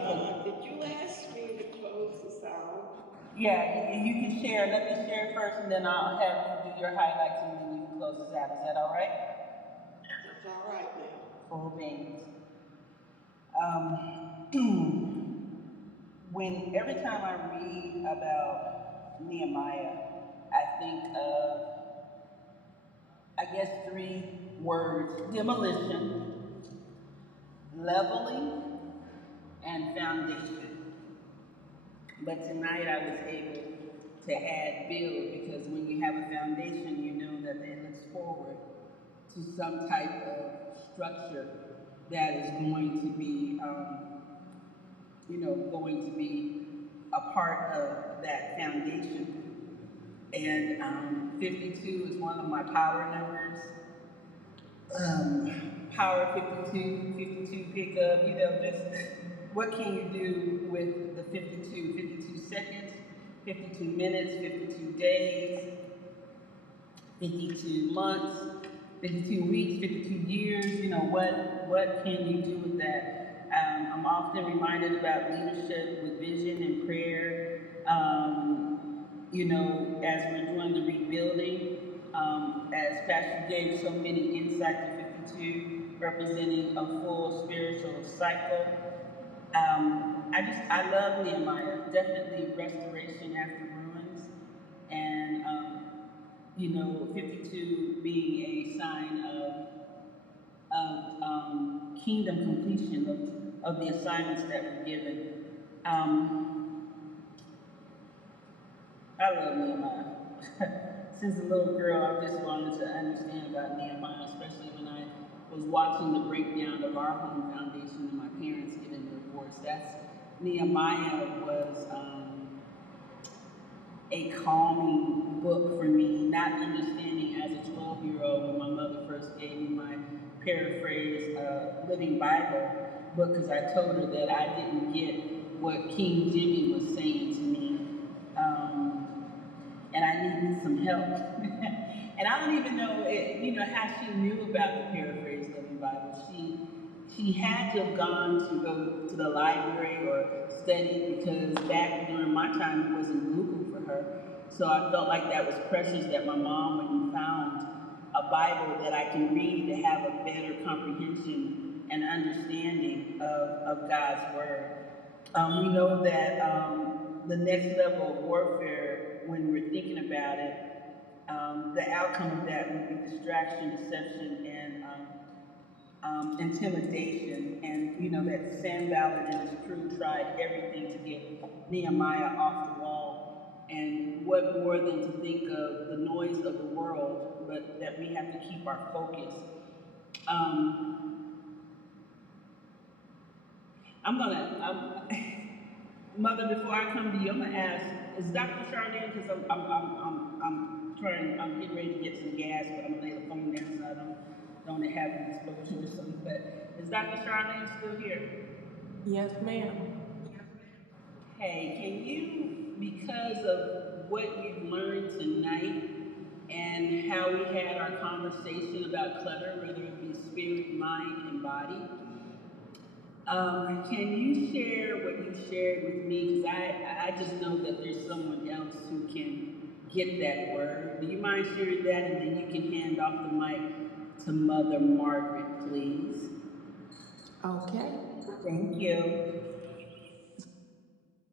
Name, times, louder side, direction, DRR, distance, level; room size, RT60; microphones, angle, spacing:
voice 1, 0.0-2.9 10.2-11.3, right 2 dB, 30° right, 1 dB, 1.8 m, -39 dB
voice 2, 3.1-9.1 10.0-10.4 11.5-12.3 13.5-14.2 14.5-15.2 16.2-20.0 20.5-21.6 23.3-24.3 24.5-38.6 39.3-46.7 47.1-166.9 167.2-170.5 171.3-175.2 175.6-175.7 176.0-183.1 183.7-191.2 191.9-192.0 192.6-192.8 193.1-193.3 193.7-209.3 209.6-209.8 210.1-237.4 238.3-239.8, left 1 dB, 5° left, 0 dB, 1.6 m, -33 dB
voice 3, 209.1-209.8 237.4-238.0 239.6-240.5, right 6 dB, 75° right, 3 dB, 1.0 m, -35 dB
14.5 x 8.0 x 4.8 m, 2.4 s
cardioid pair, 90°, 30 cm